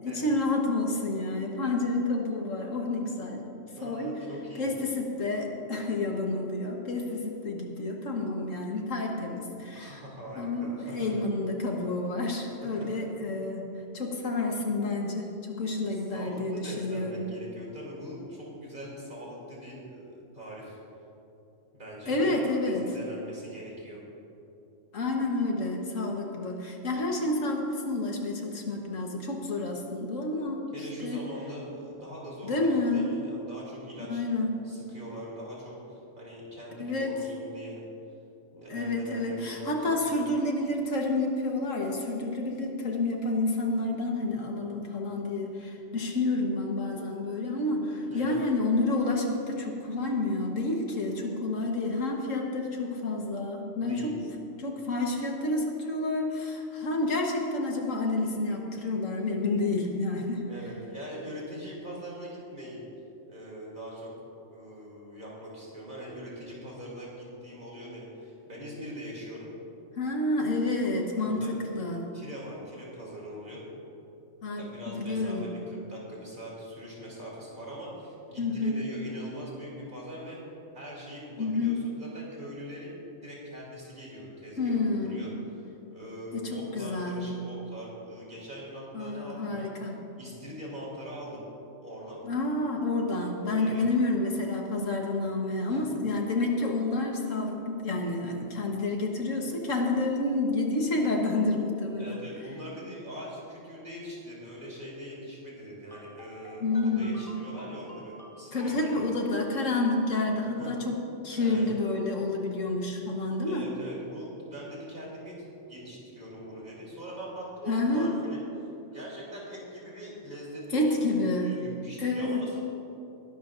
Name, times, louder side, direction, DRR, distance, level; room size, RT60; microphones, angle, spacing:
voice 1, 0.0-3.4 3.8-4.1 4.6-10.0 10.4-13.7 13.9-17.2 22.1-22.9 24.9-30.6 31.0-31.2 32.4-33.0 34.1-34.6 36.8-37.1 38.7-54.2 54.6-60.4 70.0-72.1 74.4-75.6 78.4-78.8 81.4-81.8 84.6-85.3 86.3-87.4 88.9-90.1 92.2-102.2 106.6-107.2 108.5-110.9 111.2-113.7 117.7-118.1 120.7-121.7 122.0-122.4, left 2 dB, 70° left, 1 dB, 1.6 m, -29 dB
voice 2, 3.7-4.7 9.7-11.1 12.6-12.9 16.1-20.8 21.7-22.4 22.8-24.0 30.7-34.2 34.6-37.8 38.5-40.2 48.1-48.4 53.8-54.1 60.5-62.8 63.3-64.1 64.5-69.5 71.1-71.6 72.1-73.6 74.6-80.4 80.7-85.7 85.9-89.7 90.2-91.4 91.8-92.2 93.5-93.8 95.7-95.9 102.0-109.0 110.6-110.7 111.4-111.6 113.4-115.4 115.7-121.1 121.3-122.6, equal, 35° right, -5 dB, 3.5 m, -42 dB
sound 1, 105.9-109.1, left 1 dB, 20° left, 1.1 m, -50 dB
21.0 x 12.0 x 2.6 m, 2.8 s
omnidirectional pair, 1.4 m